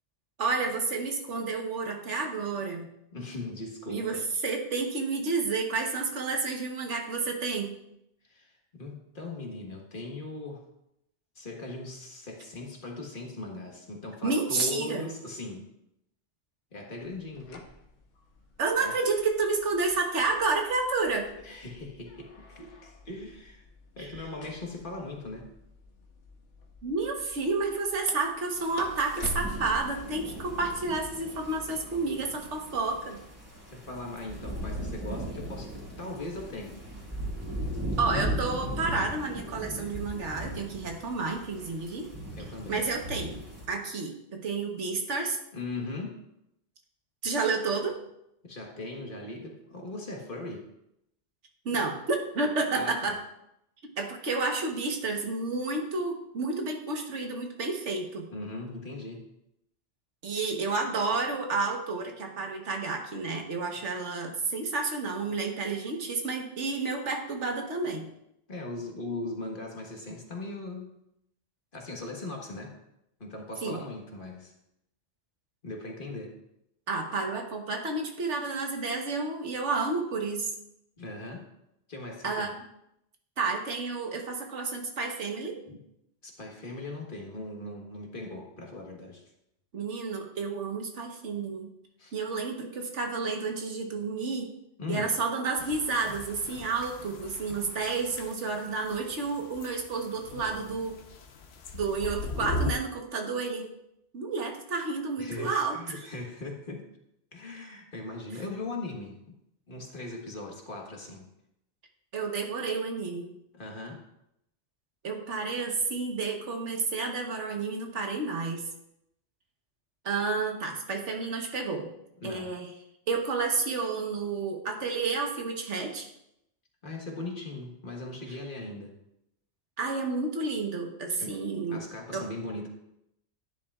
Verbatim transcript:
Olha, você me escondeu o ouro até agora. E Desculpa. você tem que me dizer quais são as coleções de mangá que você tem. Então, menina, eu tenho cerca de uns setecentos para oitocentos mangás. Então, faz Mentira! todos, assim, é até grandinho, viu? Eu não Tá? acredito que tu me escondeu isso até agora, criatura. É que normalmente não se fala muito, né? Meu filho, mas você sabe que eu sou uma otaku safada. Tem que compartilhar essas informações comigo, essa fofoca. Você fala mais então quais você gosta que eu posso. Talvez eu tenha. Ó, eu tô parada na minha coleção de mangá, eu tenho que retomar, inclusive. Eu também. Mas eu tenho aqui, eu tenho Beastars. Uhum. Tu já leu todo? Já tenho, já li. Ou você é furry? Não. Ah, tá. É porque eu acho o Beastars muito, muito bem construído, muito bem feito. Uhum, entendi. E eu adoro a autora, que é a Haru Itagaki, né? Eu acho ela sensacional, uma mulher inteligentíssima e e meio perturbada também. É, os, os mangás mais recentes tá meio. Assim, eu só li a sinopse, né? Então não posso falar Sim. muito, mas. Deu pra entender. A Haru é completamente pirada nas ideias e eu, e eu a amo por isso. Aham. O que mais você tem? Ela, tá, eu tenho, eu faço a coleção de Spy Family. Spy Family eu não tenho, não, não, não me pegou, pra falar a verdade. Menino, eu amo Spy Family. E eu lembro que eu ficava lendo antes de dormir e era Hum, só dando as risadas, assim, alto, assim, umas dez, onze horas da noite, e o, o meu esposo do outro lado do, do, em outro quarto, né, no computador, ele, mulher, tu tá rindo muito alto. eu imagino. Eu vi um anime, uns três episódios, quatro assim. Eu devorei o anime. Aham. Eu parei assim, de, comecei a devorar o anime e não parei mais. Ah, tá, Spy Family não te pegou. Não. É, eu coleciono Atelier Alfie Witch Hat. Ah, esse é bonitinho, mas eu não cheguei a ler ainda. Ai, é muito lindo, É- assim. As capas são bem bonitas.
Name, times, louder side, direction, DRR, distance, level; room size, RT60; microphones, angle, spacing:
voice 1, 0.4-2.9 3.9-7.7 14.2-15.1 18.6-21.3 24.0-24.1 26.8-33.2 38.0-42.1 42.7-45.4 47.2-48.0 51.6-53.2 54.0-58.3 60.2-68.1 73.6-73.8 76.9-80.5 82.2-82.6 83.4-85.6 89.7-91.7 92.1-94.5 94.9-101.0 101.7-103.7 104.1-106.0 112.1-113.3 115.0-118.6 120.0-121.9 122.2-122.7 123.1-126.1 129.8-131.8 132.1-132.2, right 4 dB, 80° right, 3 dB, 1.5 m, -30 dB
voice 2, 3.1-4.2 8.2-10.6 11.3-15.7 16.7-17.7 18.8-18.9 21.4-23.6 23.9-25.5 33.7-36.8 42.3-42.8 45.5-46.2 48.4-50.6 51.7-51.8 52.7-53.2 58.3-59.2 68.5-70.9 71.7-72.7 73.2-74.5 75.6-76.4 81.0-81.5 81.9-82.5 85.7-85.8 86.2-89.2 92.0-92.1 94.8-95.1 105.2-106.8 107.3-109.1 109.7-111.3 113.5-114.0 122.2-122.5 126.8-128.9 131.1-131.4 131.7-132.7, left 2 dB, 50° left, 1 dB, 1.5 m, -39 dB
sound 1, 17.0-31.0, left 1 dB, 85° left, 1.3 m, -47 dB
sound 2, 28.5-43.7, equal, 20° right, 2.0 m, -38 dB
sound 3, 95.6-102.7, left 2 dB, 65° left, 1.0 m, -39 dB
11.0 x 9.9 x 2.4 m, 0.81 s
omnidirectional pair, 1.2 m